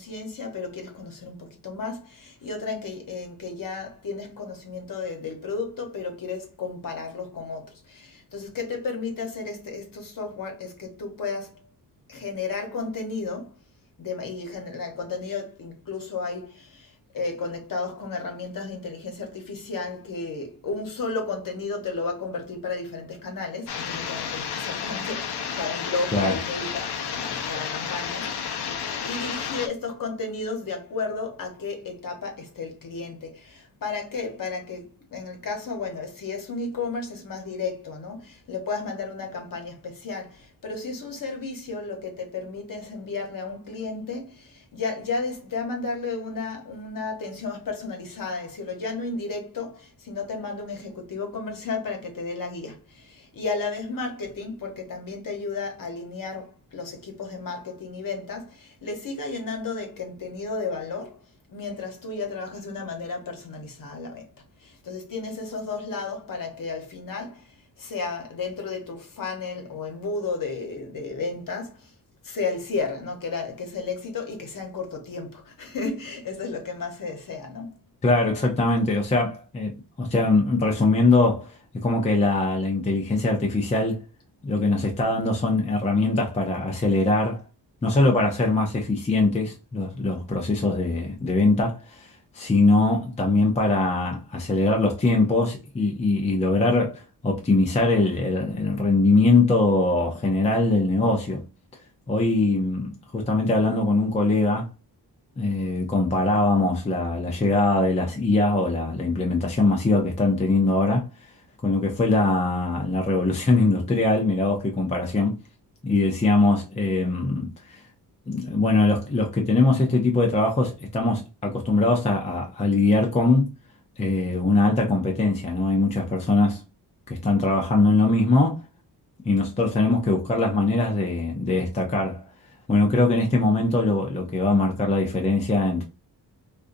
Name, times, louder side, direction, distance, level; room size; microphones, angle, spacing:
voice 1, 0.0-11.7 12.1-13.5 14.0-28.6 29.0-61.2 61.5-64.3 64.6-71.9 72.2-77.8, left 4 dB, 50° left, 1.0 m, -33 dB
No transmission, 23.7-29.7, left 7 dB, 70° left, 0.6 m, -31 dB
voice 2, 78.0-81.6 81.8-84.0 84.4-87.4 87.8-101.4 102.1-104.7 105.4-111.1 111.6-115.4 115.8-117.8 118.3-123.5 124.0-126.6 127.1-128.6 129.2-132.2 132.7-135.8, left 2 dB, 15° left, 0.5 m, -22 dB
3.8 x 2.5 x 2.5 m
wide cardioid pair, 130°, 41 cm